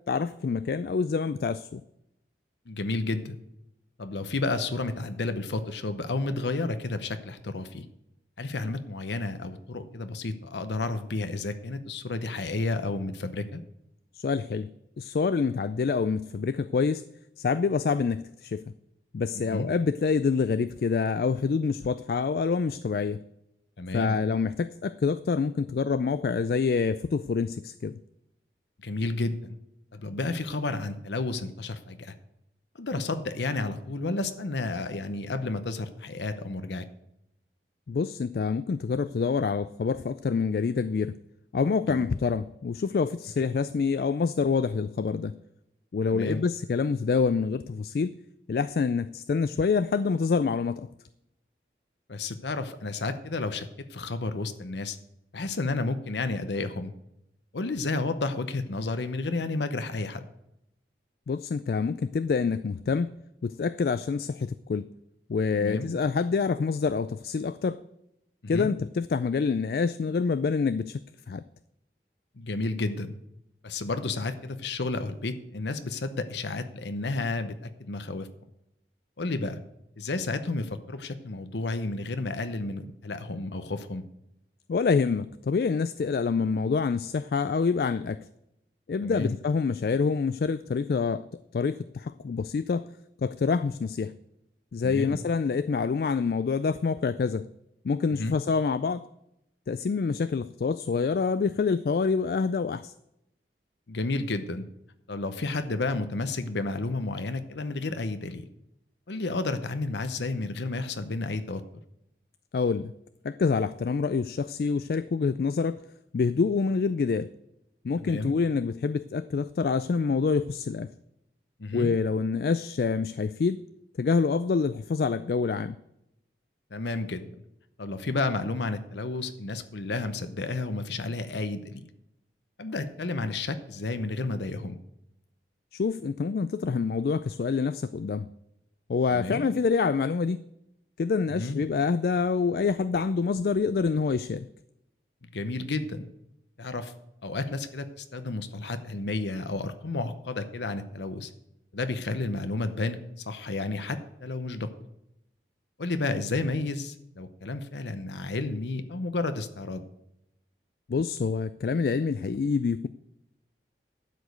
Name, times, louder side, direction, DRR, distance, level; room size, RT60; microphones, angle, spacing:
voice 1, 0.1-1.8 14.1-14.7 15.0-17.0 17.4-18.6 19.1-23.2 23.9-28.0 37.9-41.1 41.5-45.3 45.9-48.2 48.5-50.9 61.3-63.1 63.4-64.9 65.3-67.8 68.5-71.0 71.3-71.4 84.7-88.2 88.9-91.2 91.5-92.9 93.2-94.1 94.7-97.5 97.8-99.0 99.7-102.9 112.5-112.9 113.2-115.8 116.1-117.3 117.8-120.9 121.7-123.6 124.0-125.8 135.7-138.3 138.9-140.4 141.0-144.5 160.9-162.9, left 5 dB, 55° left, 14 dB, 0.3 m, -26 dB
voice 2, 2.7-3.4 4.0-7.8 8.4-13.6 19.3-19.7 23.8-24.2 28.8-29.6 29.9-32.1 32.7-36.9 41.9-42.0 46.1-46.4 52.1-55.0 55.3-56.9 57.5-60.2 65.5-65.9 68.4-68.7 72.4-73.1 73.6-78.3 79.2-79.6 80.0-84.0 89.0-89.4 94.8-95.2 98.1-98.3 103.9-104.7 105.1-108.5 109.1-111.6 118.0-118.3 121.6-121.9 126.7-127.3 127.8-131.8 132.6-134.8 139.1-139.4 141.3-141.6 145.2-146.1 146.6-146.9 147.2-151.3 151.7-154.7 155.8-159.8, left 3 dB, 80° left, 10 dB, 0.8 m, -31 dB
12.0 x 5.1 x 8.0 m, 0.83 s
head